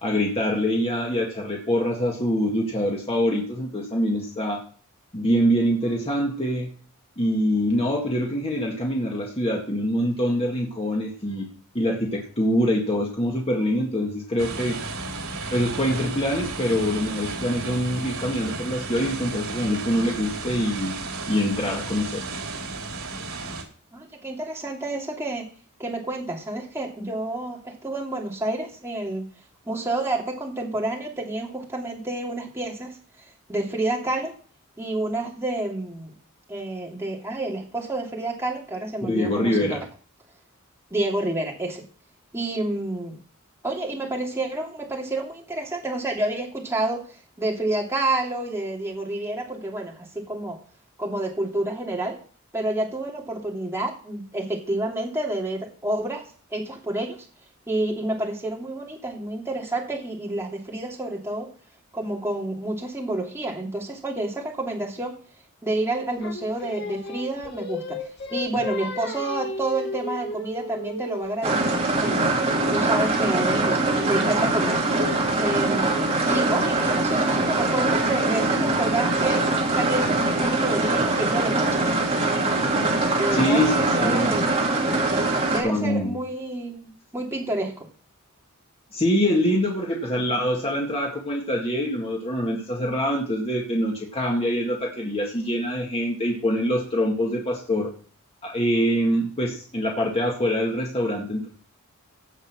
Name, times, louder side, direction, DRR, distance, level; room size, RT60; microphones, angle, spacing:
voice 1, 0.0-4.6 5.1-6.7 7.2-11.5 11.7-14.8 15.5-20.9 21.3-22.2 39.1-39.8 83.3-83.8 84.0-84.3 85.6-86.2 88.9-97.9 98.4-101.5, equal, 30° left, -1 dB, 1.9 m, -24 dB
sound 1, 14.4-23.6, right 3 dB, 80° right, 2.8 m, -33 dB
voice 2, 23.9-25.5 25.8-29.2 29.7-33.0 33.5-34.3 34.8-36.1 36.5-39.8 40.9-41.8 42.3-43.2 43.6-47.0 47.4-50.6 51.0-52.2 52.5-56.2 56.5-57.2 57.7-61.5 61.9-65.1 65.6-68.0 68.3-72.2 72.7-74.8 75.4-75.9 76.2-81.6 83.2-84.5 85.5-87.7, right 2 dB, 10° right, -2 dB, 2.7 m, -29 dB
Singing, 66.2-71.4, left 2 dB, 55° left, 1.7 m, -34 dB
sound 2, 71.4-85.6, right 2 dB, 30° right, 2.7 m, -23 dB
16.0 x 5.4 x 6.1 m, 0.42 s
head